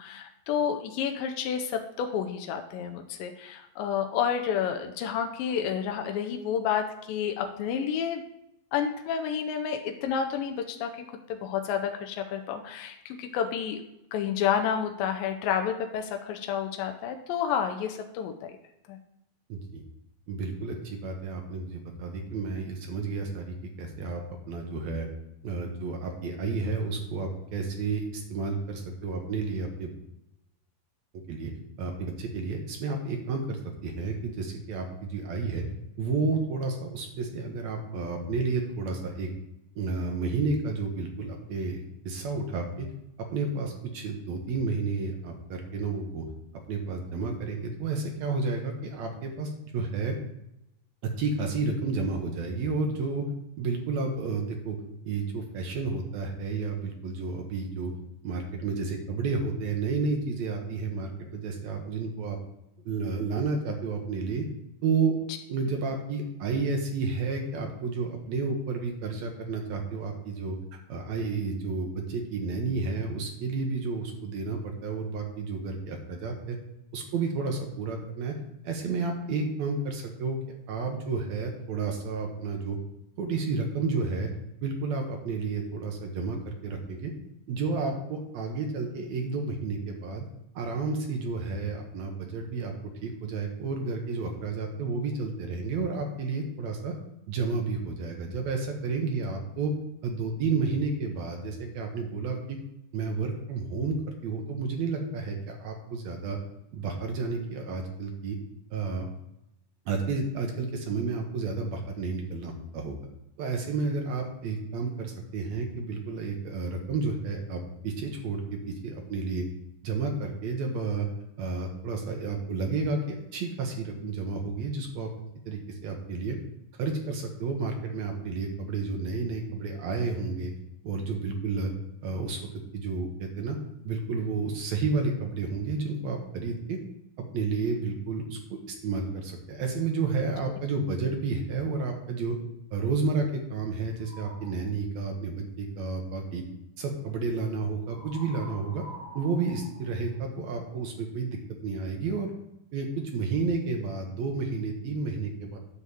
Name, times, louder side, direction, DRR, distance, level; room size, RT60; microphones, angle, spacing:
voice 1, 0.0-8.2 8.7-13.8 14.1-18.5 18.9-19.0, left 8 dB, 85° left, 4 dB, 2.3 m, -30 dB
voice 2, 19.5-19.8 20.3-24.2 24.5-25.1 25.4-29.9 31.3-31.5 31.8-35.6 36.0-39.3 39.8-42.9 43.3-46.3 46.7-50.2 51.0-53.3 53.6-54.8 55.0-57.9 58.2-62.4 62.9-64.5 64.8-65.2 65.5-70.6 70.9-76.6 76.9-78.3 78.6-80.4 80.7-82.8 83.2-84.3 84.6-87.1 87.5-90.3 90.6-92.7 93.0-96.9 97.3-99.7 100.0-102.6 102.9-106.4 106.7-108.4 108.7-109.1 109.9-113.0 113.4-119.5 119.8-121.1 121.4-125.1 125.5-126.4 126.8-130.5 130.8-131.7 132.0-132.4 132.7-133.6 133.8-136.8 137.3-142.4 142.7-146.4 146.8-148.8 149.1-152.3 152.7-155.6, right 4 dB, 70° right, 3 dB, 1.8 m, -31 dB
sound 1, 144.0-144.6 147.9-150.6, right 1 dB, 50° right, 3.8 m, -46 dB
9.7 x 3.6 x 6.8 m, 0.84 s
omnidirectional pair, 4.1 m